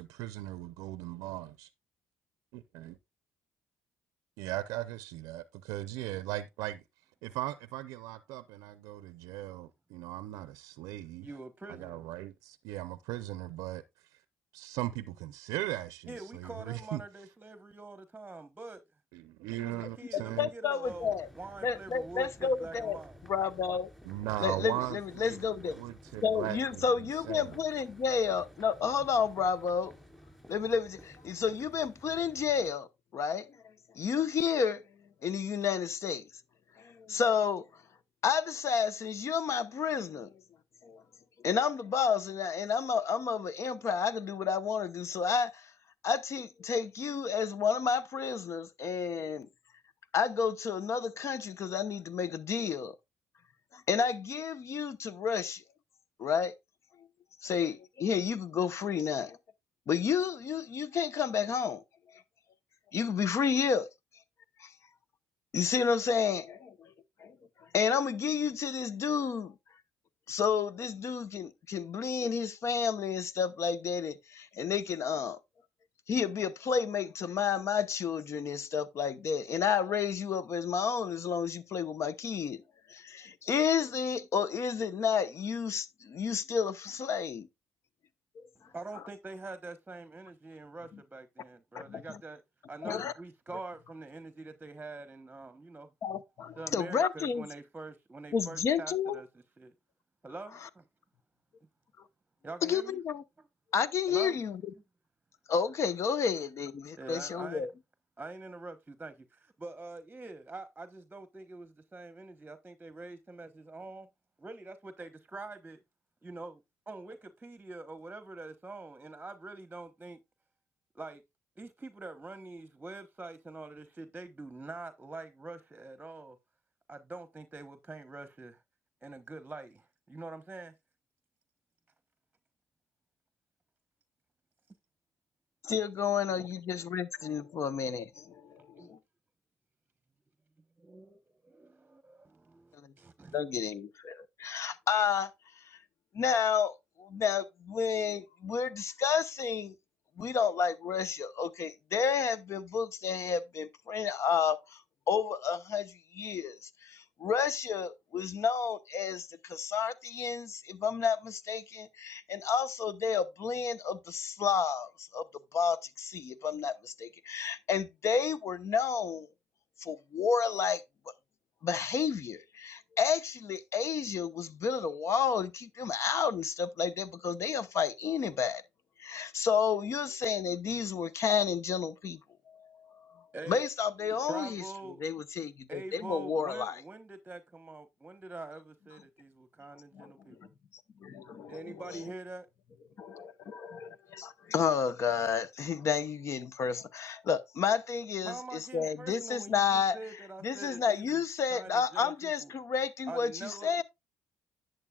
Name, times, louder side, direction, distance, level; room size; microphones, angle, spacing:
voice 1, 0.0-1.7 2.5-3.0 4.4-6.8 7.2-11.3 11.7-14.2 14.5-17.0 19.1-20.5 24.0-27.6, right 15 dB, 90° right, 0.5 m, -38 dB
voice 2, 11.2-12.1 16.1-18.8 19.5-23.2 88.5-92.4 92.7-95.9 96.6-99.7 100.2-100.9 102.4-103.0 103.4-103.5 104.1-104.4 106.9-107.7 108.2-114.1 114.4-115.8 116.2-120.2 120.9-121.2 121.6-126.4 126.9-128.6 129.0-130.7 136.4-136.5 138.8-138.9 140.8-143.4 183.3-183.7 184.1-185.0 185.7-190.5 191.5-192.5 198.2-201.2 201.5-202.5 203.1-203.8, right 2 dB, 20° right, 1.0 m, -45 dB
voice 3, 20.4-21.3 21.6-23.0 23.3-23.9 24.4-25.7 26.2-29.9 30.5-32.9 33.1-33.5 33.9-34.8 35.2-36.2 36.8-37.7 38.2-40.3 40.8-41.0 41.4-45.7 46.0-49.5 50.1-52.9 53.7-55.6 56.2-56.5 57.4-59.4 59.9-61.8 62.9-63.9 64.6-64.7 65.5-66.9 67.2-67.3 67.7-69.5 70.3-75.4 76.1-82.6 82.9-87.5 91.7-92.2 92.8-93.1 96.0-97.5 98.3-99.2 100.6-100.7 102.6-103.2 103.7-104.6 105.5-107.7 135.6-139.0 143.3-145.3 146.1-146.7 147.0-149.7 150.2-154.8 155.1-165.2 165.5-169.3 169.8-170.8 171.6-178.6 179.0-182.2 182.5-182.7 183.5-184.6 185.0-186.8 189.9-190.1 191.0-192.0 193.0-200.0 200.4-203.8, left 6 dB, 55° left, 0.8 m, -31 dB
sound 1, 20.8-32.7, equal, 5° left, 3.8 m, -54 dB
11.0 x 7.9 x 2.3 m
supercardioid pair, 70°, 6 cm